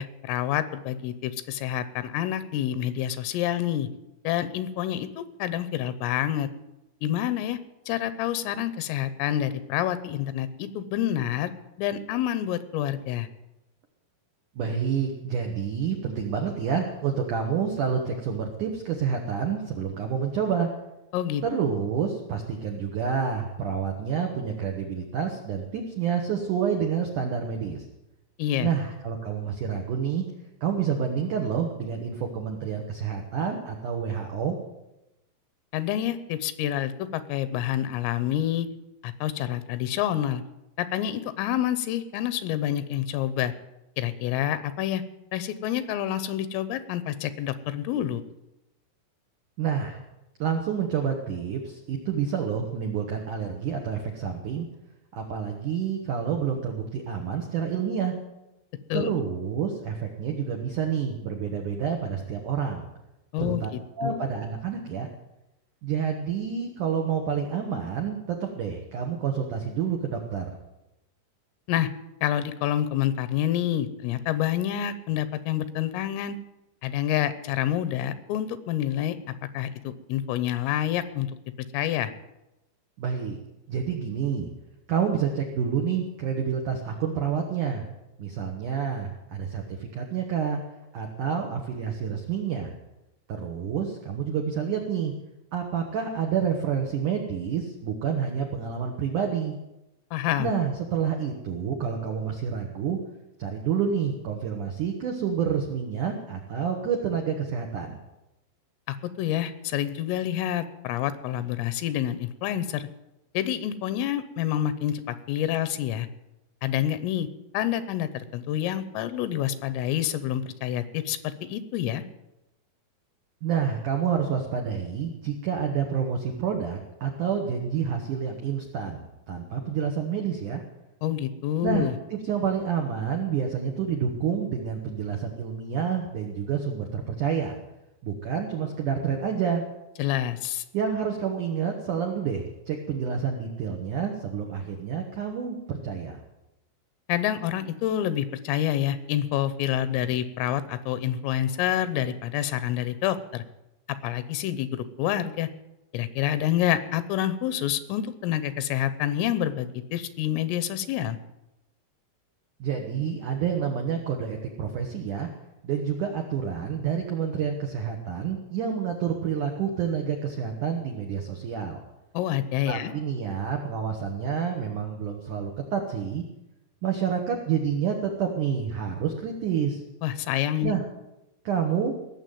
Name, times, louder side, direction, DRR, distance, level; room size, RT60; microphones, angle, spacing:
voice 1, 0.0-3.9 4.2-6.5 7.0-7.6 7.9-11.5 11.8-13.3 21.1-21.4 28.4-28.7 35.7-38.7 39.0-40.4 40.8-43.5 44.0-45.0 45.3-48.2 58.9-59.1 63.3-64.3 71.7-71.9 72.2-76.4 76.8-79.2 79.5-81.3 81.7-82.1 100.1-100.5 108.9-112.9 113.3-116.1 116.6-117.3 117.5-122.0 131.0-131.9 140.0-140.6 147.1-153.4 154.0-155.5 155.9-161.2 172.1-172.9 180.0-180.7, left 11 dB, 85° left, 14 dB, 3.4 m, -28 dB
voice 2, 14.6-20.7 21.4-27.8 28.6-30.3 30.6-34.6 49.6-50.0 50.4-54.7 55.1-58.1 58.9-62.9 63.4-63.7 64.0-65.1 65.8-70.5 83.0-83.4 83.7-84.5 84.9-87.9 88.2-90.6 90.9-92.7 93.3-95.1 95.5-99.5 100.4-103.0 103.4-108.0 123.4-130.6 131.6-137.5 138.0-139.6 140.7-146.2 162.6-165.3 165.6-171.8 172.7-176.2 176.8-179.8 180.6-180.8 181.4-181.9, right 7 dB, 80° right, 2 dB, 1.8 m, -28 dB
18.5 x 7.3 x 9.2 m, 0.93 s
omnidirectional pair, 5.8 m